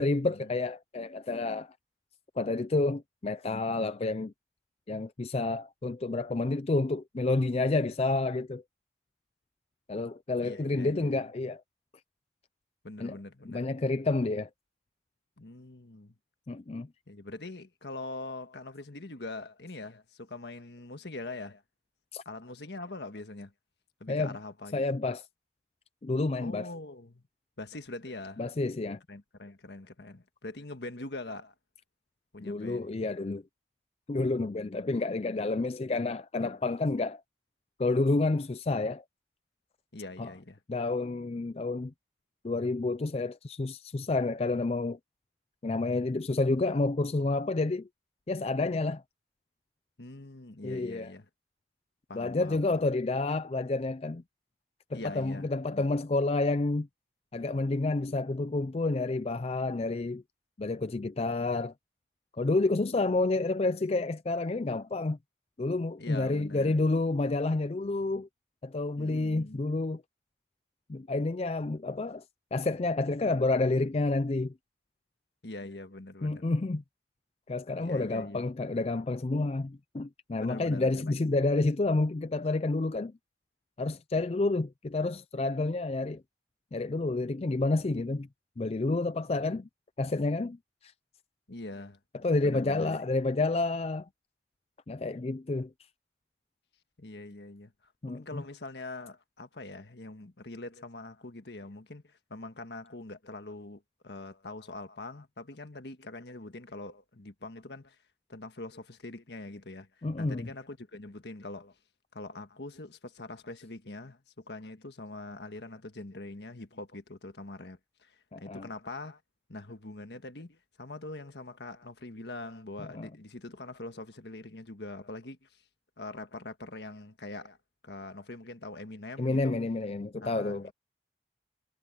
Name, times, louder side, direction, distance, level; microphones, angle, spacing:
voice 1, 0.0-1.7 2.4-4.3 4.9-8.6 9.9-11.6 13.0-13.2 13.5-14.5 16.5-16.9 22.1-22.2 24.1-24.3 24.7-25.3 26.0-26.7 28.4-29.0 32.4-33.4 34.1-37.2 37.8-39.0 40.2-40.3 40.7-41.9 42.4-45.0 45.6-47.9 48.3-49.0 50.6-51.1 52.1-54.2 54.9-56.9 57.3-60.2 60.6-61.7 62.4-65.2 65.6-68.3 68.6-70.0 70.9-72.2 72.5-74.5 76.2-76.8 77.5-83.1 83.8-86.2 86.7-88.3 88.6-89.7 90.0-90.6 90.8-90.9 92.2-94.1 94.9-95.7 98.0-98.4 110.0-110.5 118.3-118.7 122.8-123.1 129.2-130.7, left 2 dB, 35° left, 0.4 m, -29 dB
voice 2, 10.4-11.3 12.8-13.7 15.4-16.2 17.1-21.6 22.2-23.5 24.0-24.8 26.4-27.2 27.6-28.4 29.1-31.5 32.3-32.9 39.9-40.6 50.0-51.2 52.1-52.8 54.9-55.8 66.0-66.8 68.9-69.6 75.4-76.5 77.8-78.5 80.4-81.3 91.5-92.0 92.4-93.0 97.0-108.0 108.3-109.9 110.2-111.8 112.1-119.2 119.5-125.6 126.0-127.6 127.8-129.6 130.2-130.7, left 2 dB, 75° left, 1.6 m, -43 dB
head